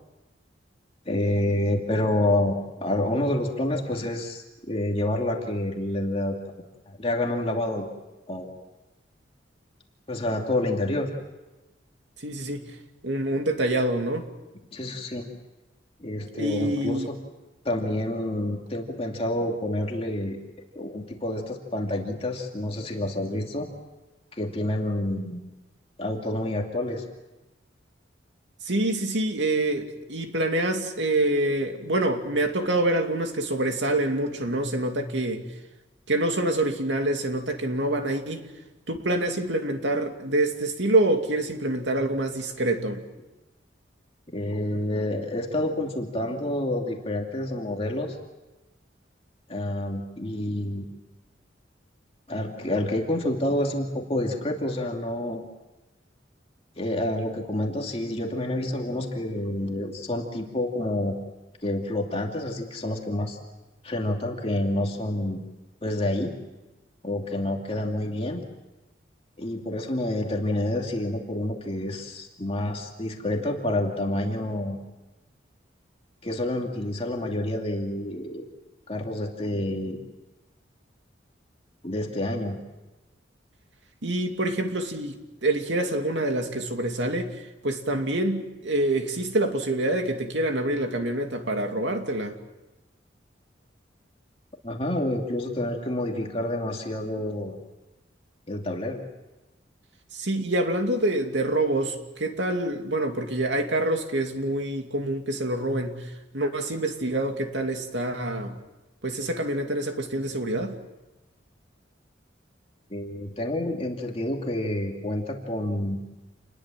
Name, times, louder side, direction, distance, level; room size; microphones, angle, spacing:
voice 1, 1.0-6.4 6.9-7.9 8.3-8.5 10.1-11.1 14.7-15.3 16.0-17.2 17.6-20.4 20.7-23.7 24.3-25.4 26.0-27.0 44.3-48.2 49.5-50.9 52.3-55.4 56.8-61.2 61.6-63.4 63.8-65.4 65.8-66.3 67.0-68.4 69.4-74.8 76.2-78.5 78.9-80.0 81.8-82.6 94.6-97.6 98.5-99.0 112.9-116.0, left 1 dB, 30° left, 2.6 m, -28 dB
voice 2, 12.2-12.7 13.0-14.2 16.3-17.1 28.6-35.4 36.1-38.4 38.9-43.0 84.0-92.4 100.1-108.6 109.0-110.8, right 1 dB, 70° right, 2.6 m, -26 dB
28.5 x 21.0 x 7.6 m
head